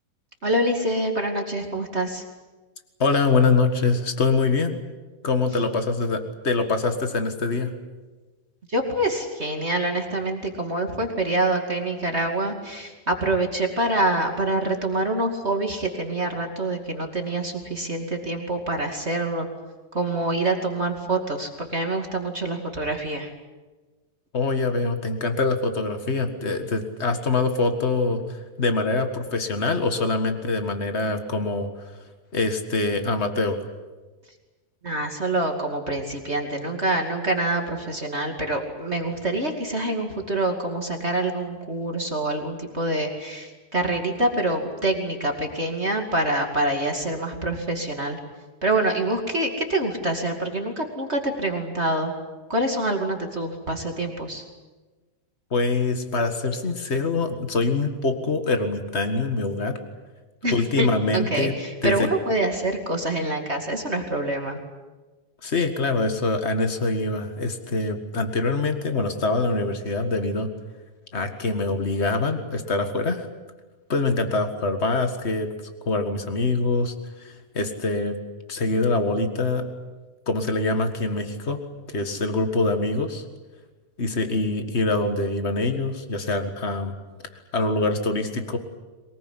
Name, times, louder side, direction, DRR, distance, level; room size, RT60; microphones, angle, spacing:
voice 1, 0.4-2.2 8.7-19.5 19.9-23.3 34.8-48.2 48.6-52.1 52.5-54.4 60.4-60.9 61.1-64.6, right 1 dB, 20° right, 3 dB, 2.0 m, -26 dB
voice 2, 3.0-4.7 5.2-7.7 24.3-31.9 32.3-33.6 55.5-59.7 60.5-61.5 61.8-62.1 65.4-70.5 71.1-73.3 73.9-75.5 75.8-78.2 78.5-79.7 80.3-81.6 81.9-83.2 84.0-86.9 87.5-88.6, left 3 dB, 45° left, 7 dB, 0.8 m, -24 dB
23.0 x 21.0 x 9.8 m, 1.3 s
omnidirectional pair, 4.1 m